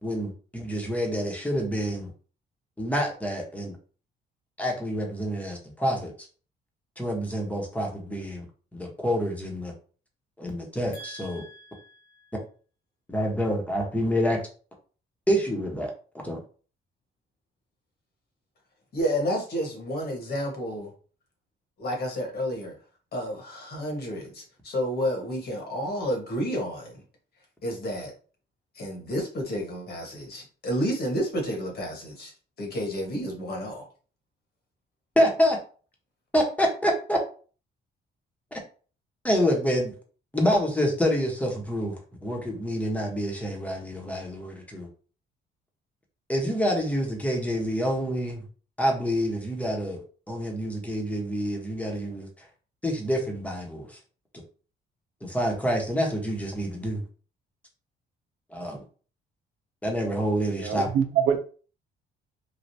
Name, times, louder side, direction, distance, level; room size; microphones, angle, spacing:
voice 1, 0.0-2.1 2.8-3.8 4.6-6.1 7.0-8.4 8.7-9.7 10.4-11.4 13.1-14.4 15.3-15.9 16.2-16.4 35.2-35.6 36.3-37.2 38.5-38.6 39.2-39.9 40.3-42.0 42.2-44.9 46.3-48.4 48.8-50.0 50.3-52.3 52.8-54.0 55.2-57.0 58.5-58.8 59.8-60.9, equal, 5° left, 1.0 m, -27 dB
voice 2, 10.9-12.0 18.9-20.9 21.8-22.7 23.1-27.0 27.6-28.1 28.8-32.3 32.6-33.8, equal, 55° left, 1.4 m, -31 dB
voice 3, 60.6-61.4, right 8 dB, 80° right, 0.6 m, -24 dB
3.3 x 2.3 x 2.7 m
cardioid pair, 90°, 20 cm